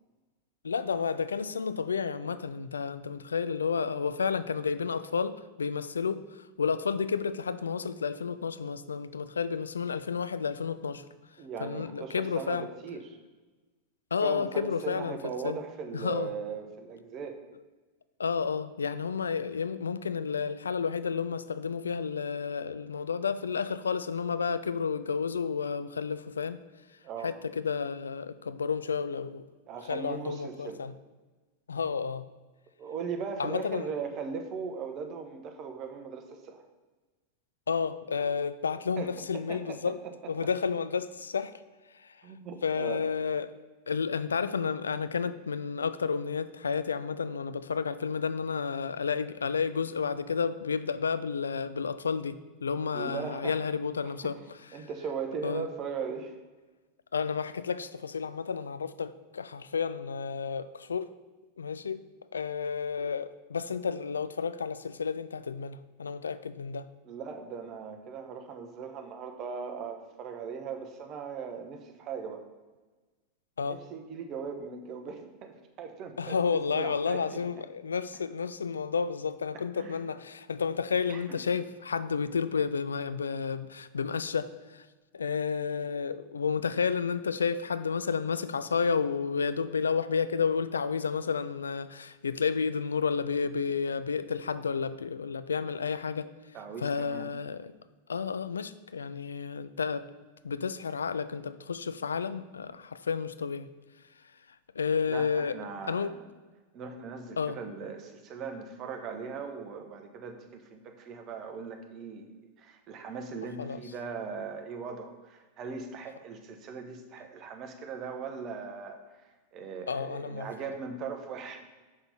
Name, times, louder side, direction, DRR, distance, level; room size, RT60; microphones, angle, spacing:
voice 1, 0.6-11.0 11.6-12.7 14.1-15.6 15.9-16.3 18.2-26.6 27.2-29.5 29.9-30.9 31.7-32.3 33.4-33.9 37.7-40.0 40.3-41.5 41.9-42.2 42.6-43.5 43.9-54.9 55.4-55.7 57.1-61.1 61.6-62.0 62.3-66.9 73.6-73.8 76.2-84.8 85.1-96.3 96.8-97.7 98.1-100.0 100.4-103.7 104.8-105.6 105.9-106.1 107.4-107.6 113.6-113.8 119.9-120.5, left 6 dB, 70° left, 14 dB, 0.3 m, -31 dB
voice 2, 11.4-13.2 14.2-17.3 27.0-27.3 29.7-30.8 32.8-36.6 39.0-39.8 40.0-40.1 40.4-40.5 42.2-43.0 52.9-53.5 54.0-54.1 54.7-56.3 67.0-72.4 73.7-76.4 76.7-77.4 79.8-80.0 81.1-81.2 96.5-97.3 105.1-106.2 106.7-112.3 112.6-119.0 119.5-121.7, right 5 dB, 35° right, 5 dB, 1.0 m, -39 dB
6.6 x 5.7 x 5.5 m, 1.2 s
figure-of-eight pair, 90°, 0 cm